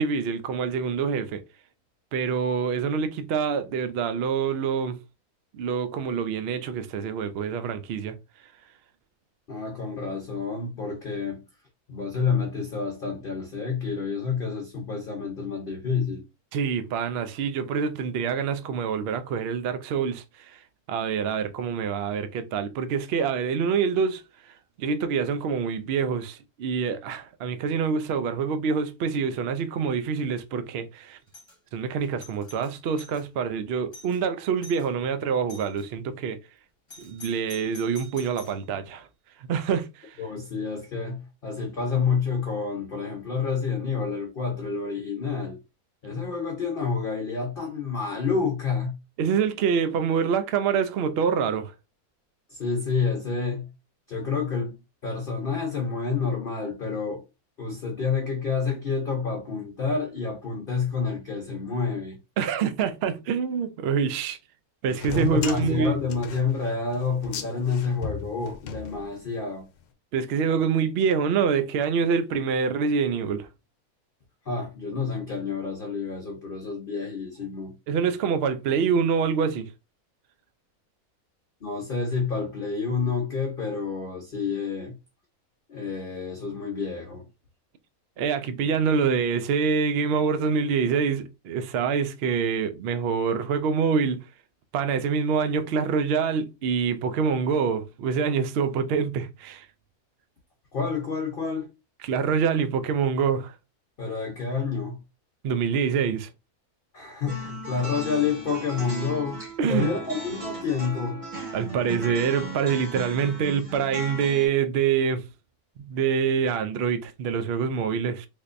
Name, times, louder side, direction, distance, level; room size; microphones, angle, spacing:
voice 1, 0.0-1.4 2.1-5.0 5.5-8.1 16.5-20.6 20.9-24.2 24.8-31.2 31.7-36.4 37.0-39.1 39.5-40.2 49.2-51.7 62.4-64.4 64.8-65.9 70.1-73.5 77.9-79.7 88.2-94.2 94.7-99.7 102.0-103.5 105.4-106.3 109.6-109.9 111.5-115.2 115.8-118.3, right 6 dB, 75° right, 0.5 m, -26 dB
voice 2, 9.5-11.5 11.9-16.2 40.2-45.6 46.0-49.0 52.5-53.7 54.1-57.2 57.6-62.2 65.1-69.7 74.4-77.8 81.6-84.9 85.7-87.3 100.7-101.7 104.0-105.0 106.9-109.4 109.7-111.2, left 5 dB, 45° left, 0.8 m, -29 dB
Doorbell, 31.3-31.6 32.0-33.3 33.6-33.7 33.9-34.2 34.6-34.9 35.5-35.9 36.9-38.6, left 3 dB, 25° left, 1.1 m, -47 dB
sound 1, 64.9-69.5, left 7 dB, 80° left, 1.1 m, -36 dB
sound 2, 107.3-114.5, right 2 dB, 25° right, 1.2 m, -37 dB
3.4 x 2.8 x 2.5 m
omnidirectional pair, 1.6 m